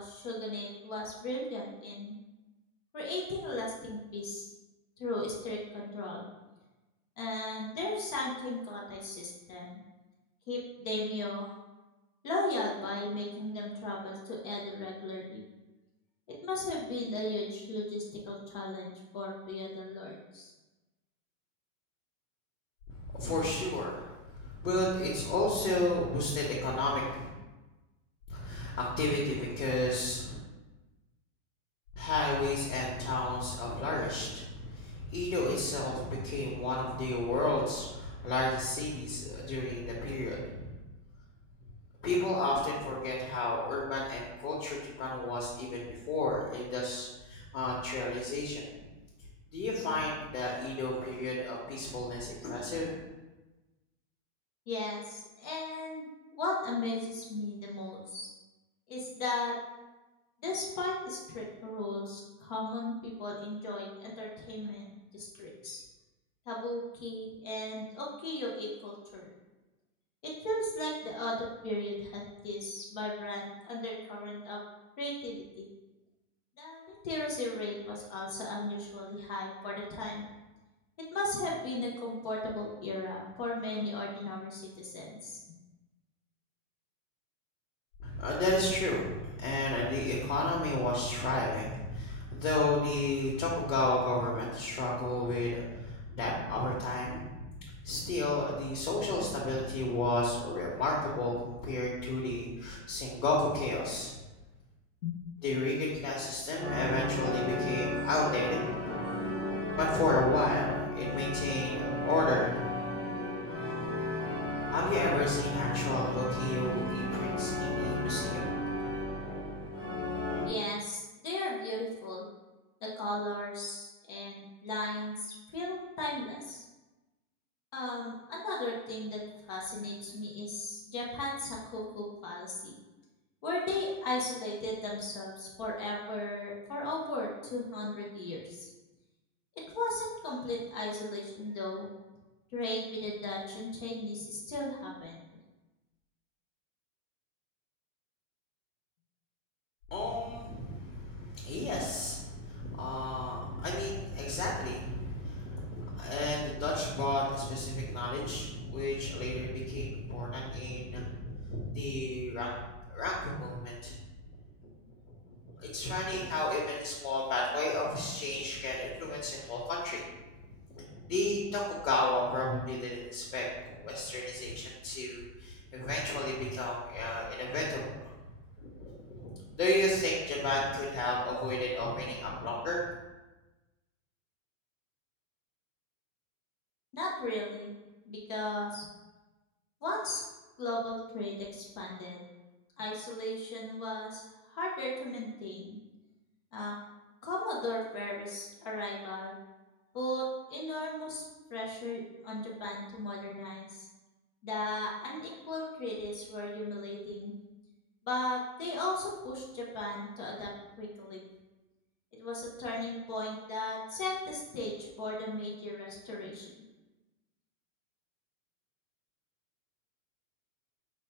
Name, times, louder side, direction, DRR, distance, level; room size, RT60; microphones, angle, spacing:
voice 1, 0.0-2.2 2.9-4.5 5.0-6.3 7.2-9.8 10.5-11.5 12.2-15.4 16.3-20.5 54.7-58.3 58.9-59.6 60.4-65.8 66.5-69.3 70.2-74.6 75.0-75.7 76.6-80.2 81.1-85.4 105.0-105.1 120.4-122.3 122.8-126.6 127.7-129.2 129.5-132.7 133.4-138.7 139.7-141.9 142.5-145.2 186.9-187.7 188.1-188.9 189.8-190.2 190.6-192.2 192.8-195.8 196.5-196.8 197.2-199.3 199.9-201.2 201.5-203.9 204.4-207.3 208.0-210.5 210.8-211.2 212.2-216.5, left 2 dB, 30° left, -3 dB, 0.5 m, -37 dB
voice 2, 23.1-24.1 24.4-27.3 28.3-30.4 32.0-40.7 42.0-48.8 49.5-53.0 88.0-97.2 97.8-104.1 105.4-108.6 109.8-112.7 114.7-118.6 149.9-163.9 165.6-170.0 170.8-178.1 178.6-182.9, left 2 dB, 75° left, -3 dB, 1.1 m, -32 dB
organ tutti, 106.6-120.5, left 1 dB, 15° right, 0.7 m, -34 dB
5.1 x 2.1 x 4.2 m, 1.1 s
supercardioid pair, 175°, 37 cm